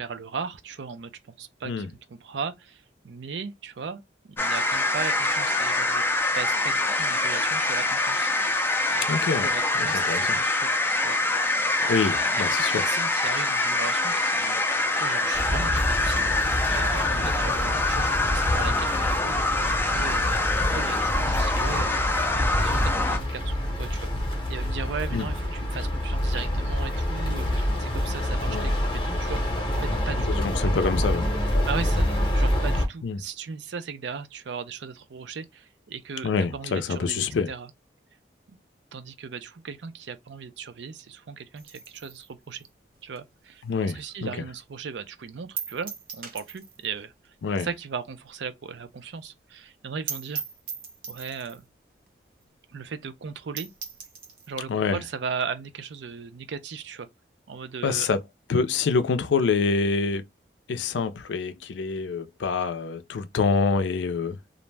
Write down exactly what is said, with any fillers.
perle rare, tu vois, en mode je pense pas qu'il me trompera, mais tu vois, il n'y a quand même pas la confiance, c'est-à-dire qu'il passe pas du tout une relation que la confiance. Ok, ouais, c'est intéressant. Oui, bah, c'est sûr. Personne qui arrive dans une relation, oh, je sais pas, je sais pas. Et elle me dire ouais mais non il faut que tu me fasses confiance directement et tout, c'est comme ça, ça marche avec les tout, tu vois. En fait pas du tout. C'est pas comme ça. Ouais. Ah ouais ça, genre pas du tout. Mm. Si tu me dis ça c'est que derrière tu vas avoir des choses à te reprocher et que ouais, t'as pas envie d'être surveillé, suspect. et cetera. Tandis que bah du coup quelqu'un qui a pas envie d'être surveillé c'est souvent quelqu'un qui a quelque chose à se reprocher, tu vois. Ouais, parce que s'il okay. a rien à se reprocher, bah du coup il montre et puis voilà, on n'en parle plus et euh, ouais. c'est ça qui va renforcer la, la confiance. Il y en a ils vont dire ouais euh, le fait de contrôler, genre le contrôle ouais. ça va amener quelque chose de négatif, tu vois, en mode bah, euh... ça peut, si le contrôle est, est simple et qu'il est euh, pas euh, tout le temps et euh,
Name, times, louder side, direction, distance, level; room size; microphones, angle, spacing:
voice 1, 0.0-6.0 6.4-8.6 8.9-9.1 9.4-11.5 11.8-12.5 12.8-24.1 24.5-29.4 29.8-30.3 31.6-37.7 38.5-38.6 38.9-42.7 43.0-50.4 51.1-51.7 52.7-53.7 54.5-57.1 57.5-58.1, right 6 dB, 80° right, 0.5 m, -37 dB
sound 1, 4.4-23.2, left 2 dB, 10° left, 0.3 m, -25 dB
voice 2, 9.1-10.4 11.9-12.9 25.1-25.3 28.5-28.7 30.2-31.3 33.0-33.2 36.2-37.5 43.6-44.3 47.4-47.7 54.7-55.0 57.8-58.2 58.5-60.2 60.7-64.4, left 4 dB, 85° left, 0.4 m, -26 dB
sound 2, 15.3-32.9, left 1 dB, 25° left, 0.7 m, -27 dB
sound 3, 41.6-44.2 44.5-44.6 45.0-45.1 45.6-47.0 47.2-47.3 47.6-47.7 48.1-48.2 48.5-48.6 48.8-48.9 49.3-49.4 49.7-49.8 50.1-51.7 52.4-52.5 52.8-52.9 53.3-53.4 53.6-54.5, right 7 dB, 50° right, 0.7 m, -38 dB
2.5 x 2.1 x 3.2 m
head